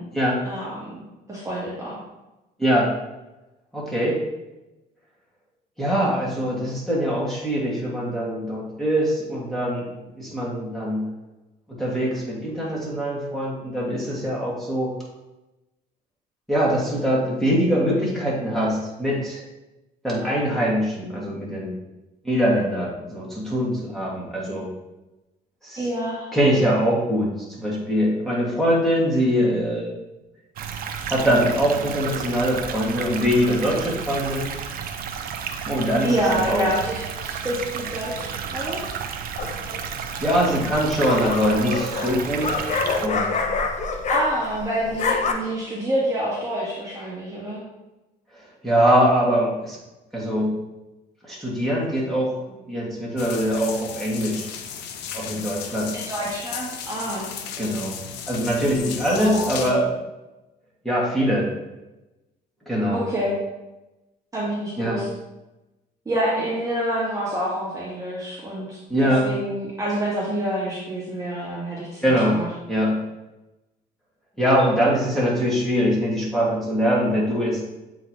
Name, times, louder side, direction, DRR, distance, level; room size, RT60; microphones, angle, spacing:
voice 1, 0.4-2.0 25.8-26.3 36.0-38.8 44.1-47.6 55.9-57.3 59.2-59.7 62.9-63.4 64.3-65.1 66.1-72.5, right 1 dB, 20° right, -6 dB, 1.6 m, -27 dB
voice 2, 2.6-2.9 3.7-4.2 5.8-9.9 10.2-11.1 11.7-14.9 16.5-19.4 20.0-21.7 22.2-24.7 25.6-25.9 26.3-29.9 31.1-34.5 35.6-36.7 40.2-42.6 42.9-43.3 48.6-49.8 50.1-50.5 51.2-52.3 52.7-54.5 55.1-55.9 57.6-58.0 58.3-59.9 60.8-61.5 62.7-63.0 64.8-65.0 68.9-69.3 72.0-72.4 72.7-73.0 74.4-77.6, equal, ahead, -6 dB, 2.1 m, -22 dB
sound 1, 30.6-43.1, right 7 dB, 60° right, 0.6 m, -32 dB
sound 2, 39.4-39.8 40.7-44.6 44.9-45.3, left 4 dB, 45° left, 0.7 m, -26 dB
sound 3, 53.2-59.7, left 7 dB, 85° left, 0.7 m, -35 dB
7.8 x 4.0 x 3.1 m, 1.0 s
cardioid pair, 110°, 17 cm